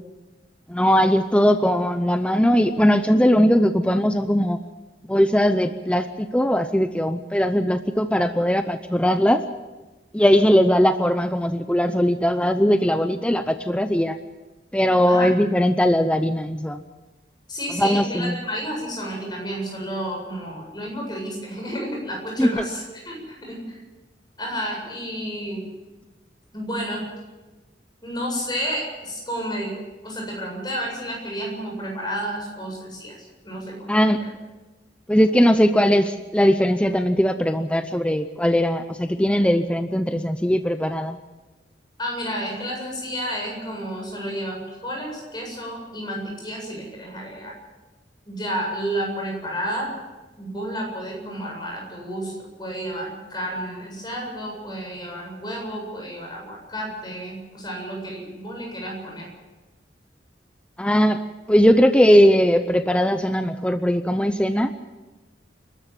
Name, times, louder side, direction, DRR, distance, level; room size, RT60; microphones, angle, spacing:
voice 1, 0.7-4.6 5.1-9.4 10.1-14.2 14.7-16.8 17.8-18.4 22.4-22.6 33.9-34.2 35.1-41.2 60.8-64.8, equal, 5° left, 9 dB, 0.6 m, -19 dB
voice 2, 17.5-23.8 24.4-25.7 26.5-27.0 28.0-29.7 30.0-34.1 42.0-47.5 48.3-49.9 50.4-59.3, equal, 25° left, 0 dB, 7.8 m, -31 dB
29.5 x 13.0 x 7.4 m, 1.2 s
head